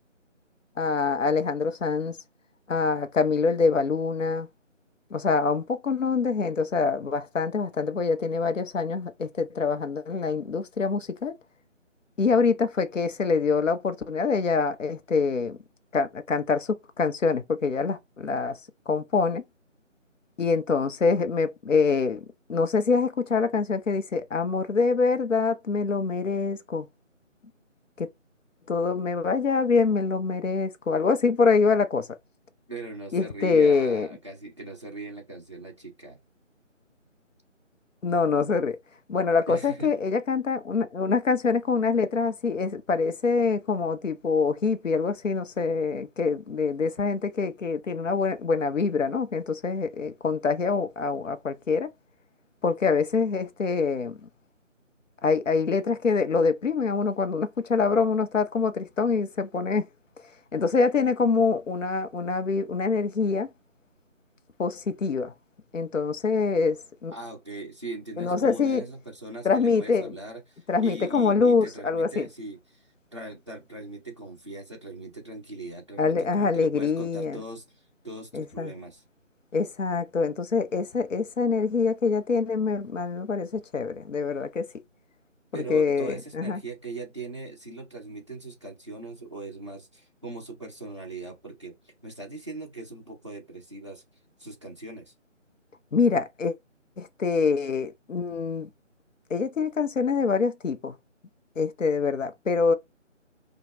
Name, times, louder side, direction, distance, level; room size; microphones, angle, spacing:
voice 1, 0.8-2.2 2.7-4.5 5.1-11.3 12.2-15.6 15.9-18.6 18.9-19.4 20.4-26.9 28.0-28.1 28.7-32.1 33.1-34.1 38.0-38.8 39.1-51.9 52.6-54.2 55.2-59.9 60.5-63.5 64.6-65.3 65.7-67.1 68.2-68.8 69.4-70.2 70.7-72.3 76.0-77.4 78.3-78.7 79.5-84.7 85.5-86.6 95.9-96.5 97.0-98.7 99.3-101.0 101.6-102.7, left 4 dB, 75° left, 0.8 m, -25 dB
voice 2, 32.7-36.2 39.5-40.0 67.1-72.9 73.1-77.6 78.0-79.0 85.5-94.0 94.4-95.1, right 2 dB, 25° right, 0.7 m, -40 dB
5.2 x 2.2 x 3.0 m
figure-of-eight pair, 165°, 38 cm